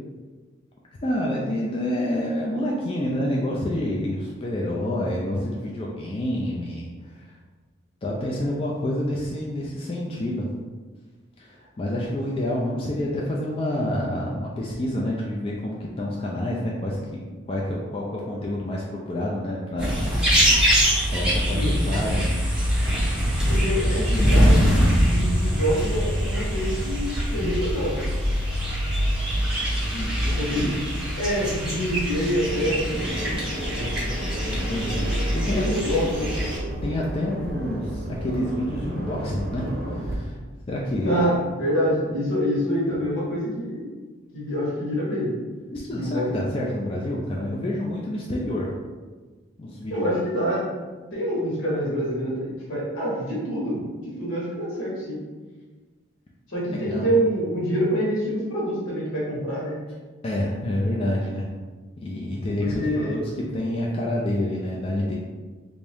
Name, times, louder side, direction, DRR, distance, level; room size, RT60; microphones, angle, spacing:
voice 1, 1.0-7.4 8.0-10.5 11.4-20.0 21.1-22.3 29.8-30.7 34.5-35.6 36.8-40.4 40.7-41.2 45.7-48.7 49.6-50.2 56.7-57.1 60.2-61.5 62.0-63.2 63.5-65.1, left 1 dB, 25° left, -3 dB, 0.3 m, -28 dB
sound 1, 19.8-36.6, equal, 5° right, 0.7 m, -23 dB
voice 2, 23.5-28.0 30.4-30.8 31.2-33.4 35.3-36.3 41.0-43.9 44.3-45.3 45.9-46.3 49.9-50.7 51.1-55.2 56.5-59.8 62.6-63.2, equal, 70° left, -5 dB, 1.3 m, -26 dB
sound 2, 32.5-40.2, right 1 dB, 45° right, 0.7 m, -32 dB
3.4 x 2.6 x 3.4 m, 1.3 s
head